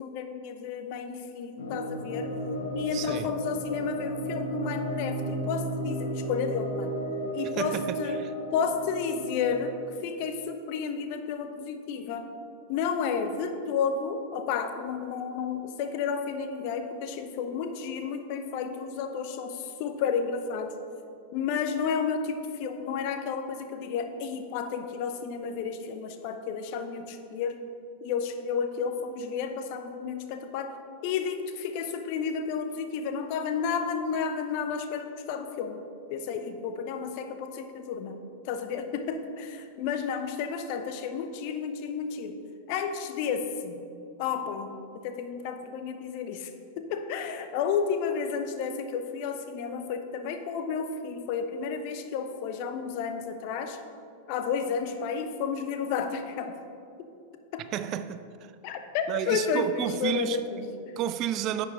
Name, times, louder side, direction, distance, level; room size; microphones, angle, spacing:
voice 1, 0.0-2.3 2.7-7.0 7.3-8.2 8.5-12.3 12.7-20.7 21.3-27.6 28.0-30.8 31.0-35.8 36.1-42.4 42.7-43.8 44.2-53.8 54.3-56.5 57.5-57.6 58.6-61.0, left 6 dB, 45° left, 0.7 m, -32 dB
sound 1, 1.6-9.8, right 1 dB, 65° left, 1.0 m, -33 dB
voice 2, 2.9-3.3 7.6-8.3 57.7-58.5 59.1-60.4 61.0-61.7, right 11 dB, 35° right, 0.3 m, -31 dB
10.5 x 6.8 x 3.6 m
figure-of-eight pair, 90°, 0 cm